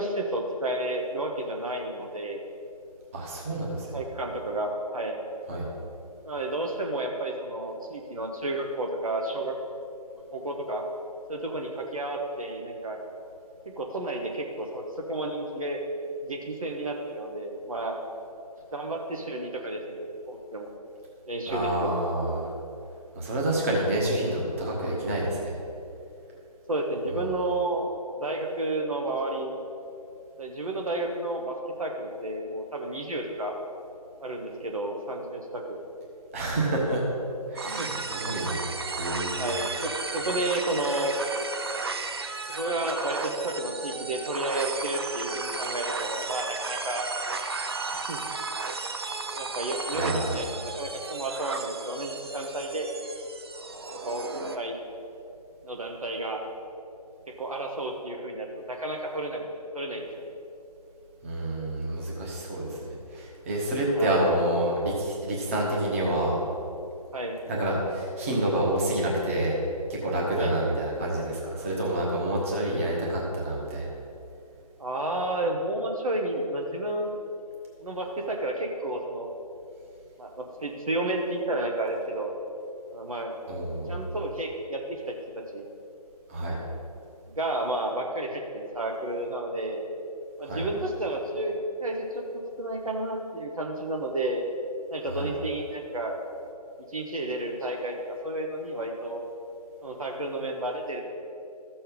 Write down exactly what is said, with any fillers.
してと使えるわけじゃないので、あ、そうなんですね。体育館とかが、はい。はい、なのでどうしてもやっぱりその地域の中学校とか小学高校とかそういうところに掛け合ってなんか結構都内で結構そこも人気で激戦になってるので、まあ頑張って週にとかですね、でも練習できる。ああ、それは確かに練習頻度高くできないですね。そうですね、自分の大学の周り、自分の大学のバスケサークルってもう多分にじゅうとかあるんですけど、さんじゅう近く。はい、そこでそのそこが割と近くの地域で取り合いをしているっていうふうに考えると、まあなかなかやっぱ夜ですね、なかなか人も集まるんですけど、同じ時間帯で大きな会の団体が結構争うっていうふうになるとなかなか取れない取れないですね。うーん、難しそうですね。えー、それってあの力さん的には、はい、なんか頻度が多すぎなくて結構楽だなみたいな感じですか？それともなんかもうちょいやりたかったなみたいな。ああ、もうちょい、まあ、自分のバスケサークルは結構その、まあ、強めって言ったらなんかあれですけど、まあ、うん、ちゃんとやってきた人たちが、はい、まあ、ばっかり入ってるサークルなので、まあ、自分としては中学生ちょっと少ないかなっていう感じなので、なんか土日になんか一日で出れる大会とかそういうのに割とそのサークルのメンバーで出る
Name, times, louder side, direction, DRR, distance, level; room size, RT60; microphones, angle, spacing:
voice 1, 0.0-2.4 3.9-5.2 6.2-9.5 10.3-10.8 11.3-13.0 13.6-14.8 15.1-15.8 16.2-18.0 18.7-20.7 21.3-21.9 26.7-29.7 30.4-33.5 34.2-35.8 37.8-37.9 39.4-41.2 42.5-47.1 47.9-48.2 49.4-52.9 54.0-54.8 55.6-56.4 57.3-59.4 59.7-60.3 63.9-64.2 67.1-67.4 70.3-70.6 74.8-77.1 77.8-79.3 80.2-82.3 82.9-83.3 83.9-85.1 85.5-85.6 87.4-89.8 90.4-92.2 92.6-94.4 94.9-96.2 96.9-98.0 98.2-99.2 99.8-101.0, right 1 dB, 60° right, 1 dB, 1.2 m, -31 dB
voice 2, 3.1-4.0 5.5-5.7 21.5-22.5 23.1-25.6 36.3-37.0 37.5-38.6 39.0-39.5 49.9-50.4 61.2-66.4 67.5-69.6 69.9-74.0 83.5-84.1 86.3-86.6 90.4-90.7 95.0-95.3, right 1 dB, 20° right, -3 dB, 1.3 m, -28 dB
sound 1, 37.6-54.6, right 3 dB, 40° right, 0.6 m, -34 dB
13.5 x 6.7 x 3.9 m, 2.7 s
figure-of-eight pair, 150°, 20 cm